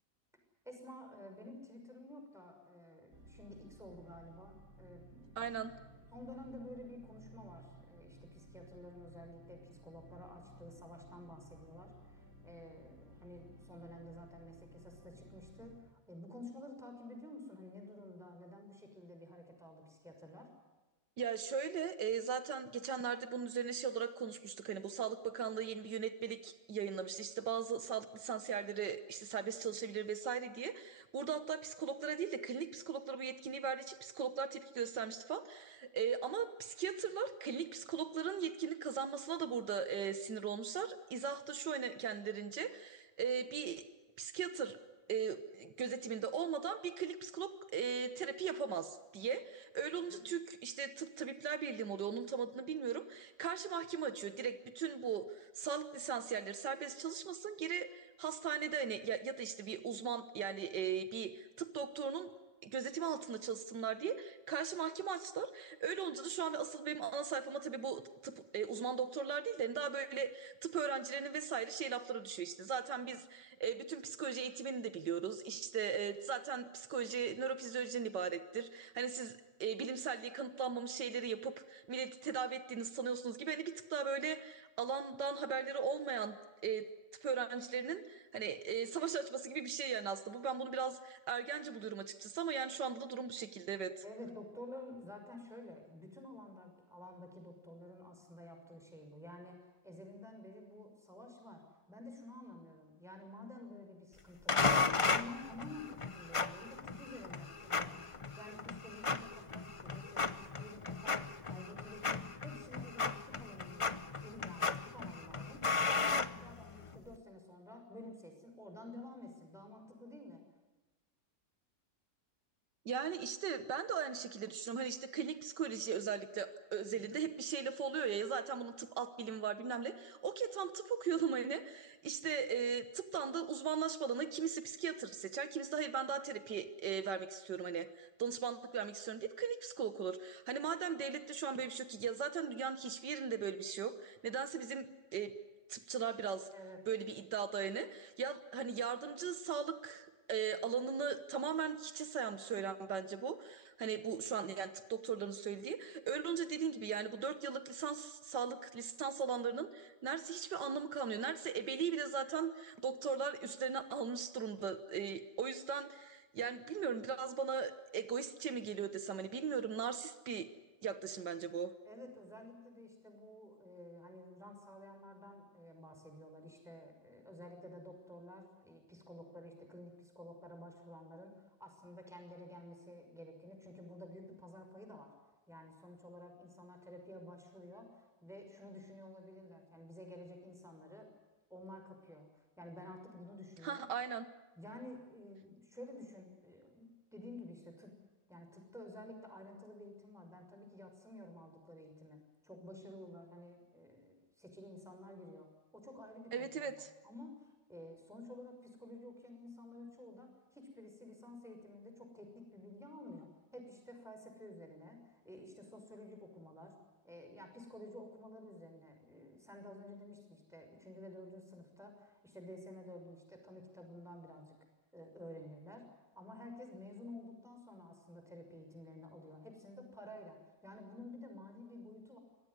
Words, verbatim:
Esma, e, benim Twitter'ım yok da e, şimdi X oldu galiba. E, Aynen. Son dönemde böyle bir konuşma var. E, işte psikiyatrların özellikle psikologlara açtığı savaştan bahsediyorlar. E, hani son dönemde zaten meslek yasası da çıkmıştı. E, bu konuşmaları takip ediyor musun? Hani ne durumda, neden bu şekilde bir hareket aldı psikiyatrlar? Ya şöyle e, zaten geçenlerde bunun üzerine şey olarak konuşmuştuk, hani bu Sağlık Bakanlığı yeni bir yönetmelik yayınlamıştı, işte bazı sağlık lisansiyerleri işte serbest çalışabilir vesaire diye. Burada hatta psikologlara değil de klinik psikologlara bu yetkinliği verdiği için psikologlar tepki göstermişti falan. E, ama psikiyatrlar klinik psikologların yetkinlik kazanmasına da burada e, sinir olmuşlar. İzah da şu, hani kendilerince e, bir psikiyatr e, gözetiminde olmadan bir klinik psikolog e, terapi yapamaz diye. Öyle olunca Türk işte Tıp Tabipler Birliği mi oluyor, onun tam adını bilmiyorum, karşı mahkeme açıyor. Direkt bütün bu sağlık lisansiyerleri serbest çalışmasın, geri hastanede hani ya, ya da işte bir uzman, yani e, bir tıp doktorunun gözetimi altında çalışsınlar diye karşı mahkeme açtılar. Öyle olunca da şu an asıl benim ana sayfama tabii bu tıp e, uzman doktorlar değil de hani daha böyle tıp öğrencilerinin vesaire şey lafları düşüyor işte. Zaten biz e, bütün psikoloji eğitimini de biliyoruz. İşte e, zaten psikoloji nörofizyolojiden ibarettir. Hani siz e, bilimselliği kanıtlanmamış şeyleri yapıp milleti tedavi ettiğinizi sanıyorsunuz gibi, hani bir tık daha böyle alandan haberleri olmayan e, tıp öğrencilerinin hani e, savaş açması gibi bir şey yani aslında bu. Ben bunu biraz ergence buluyorum açıkçası, ama yani şu anda da durum bu şekilde, evet. Evet, doktorların zaten şöyle, bütün alanda, alandaki doktorların aslında yaptığı şey bu. Yani ezelinden beri bu savaş var. Ben de şunu anlamıyorum. Yani madem böyle bir sıkıntı var, tamamen katılıyorum. Tıp üzerine. Yani psikolojik kapat, psikolojik kapat, kaygı, hepsini bir tıp alanında, benim yani tıp alanında aldım. İşte dört sene sonra bölüm seçsin, oradan devam etsin. Daha mantıklı değil mi? Yani işte ben de aynı şekilde düşünüyorum. Hani işte klinik psikoloji özellikle özelinde hep bir şey lafı oluyor ya. Ya zaten bunun tıp alt bilimi var bilmem ne. Okey, tam tıp okuyalım hani. İşte e, tıptan da uzmanlaşma alanı kimisi psikiyatr seçer. Kimisi de hayır ben daha terapi e, vermek istiyorum, hani danışmanlık vermek istiyorum deyip klinik psikolog olur. Hani madem devlette şu an böyle bir şey yok ki, ya zaten dünyanın hiçbir yerinde böyle bir şey yok. Nedense bizim e, tıpçılar biraz Evet. böyle bir iddia yani. Ya hani yardımcı sağlık e, alanını tamamen hiçe sayan bir söylem bence bu. Hani bu şu an yani tıp doktorlarının söylediği. Öyle olunca dediğin gibi yani bu dört yıllık lisans sağlık lisans alanlarının neredeyse hiçbir anlamı kalmıyor. Neredeyse ebeliği bile zaten doktorlar üstlerine almış durumda. E, o yüzden yani bilmiyorum, biraz bana egoistçe mi geliyor desem, hani bilmiyorum, narsist bir yaklaşım bence bu. Evet, özellikle de işte bu e, hani rant sağlayanlardan e, bahsediyorlar. İşte e, özellikle de doktorlar, e, psikologları, işte klinik psikologlara başvuranların aslında kendileri gelmesi gerektiğini. Çünkü burada büyük bir pazar payı da var. Yani sonuç olarak insanlar terapiye başvuruyor ve şunu düşünüyor olabilirler. Yani bize gelecek insanları onlar kapıyor. Yani ben artık bunu düşünüyorum. Ha, aynen. Yani e, şöyle düşün, e, dediğim gibi işte tıp, yani tıpta özellikle ayrıntılı bir eğitim var. Ben tabii ki yadsımıyorum aldıkları eğitimi. Çok başarılılar, hani e, seçili insanlar giriyor. O çok ayrı bir konu Evet, zaten. evet. Ama e, sonuç olarak psikoloji okuyan insanların çoğu da hiçbirisi lisans eğitiminde çok teknik bir bilgi almıyor. Hep işte felsefe üzerine, e, işte sosyolojik okumalar, e, yani psikoloji okumaları üzerine. E, sen de az önce demiştin işte üçüncü ve dördüncü sınıfta işte D S M dördün işte tanı kitabından birazcık e, öğrenirler. Ama herkes mezun olduktan sonra aslında terapi eğitimlerini alıyor. Hepsinde parayla. Yani bunun bir de mali bir boyutu var.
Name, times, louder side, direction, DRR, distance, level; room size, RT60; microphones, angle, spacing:
voice 1, 0.6-5.5 6.1-20.5 50.1-50.2 94.0-120.4 126.9-127.1 146.5-146.8 171.9-185.1 185.5-191.1 191.5-193.9 194.6-198.0 198.3-205.5 205.7-216.8 217.0-224.6 224.9-225.8 226.1-232.2, left 1 dB, ahead, 3 dB, 6.0 m, -52 dB
sound 1, 3.1-15.8, right 1 dB, 55° right, 5.1 m, -57 dB
voice 2, 5.4-5.7 21.2-43.8 44.2-44.8 45.1-62.3 62.6-86.4 86.6-86.8 87.2-93.9 122.9-145.3 145.7-146.5 146.9-170.5 170.8-171.7 193.6-194.3 206.3-206.9, right 7 dB, 90° right, 11 dB, 1.9 m, -38 dB
sound 2, 104.5-117.0, left 4 dB, 35° left, 0.5 m, -36 dB
25.0 x 17.5 x 9.9 m, 1.2 s
omnidirectional pair, 1.8 m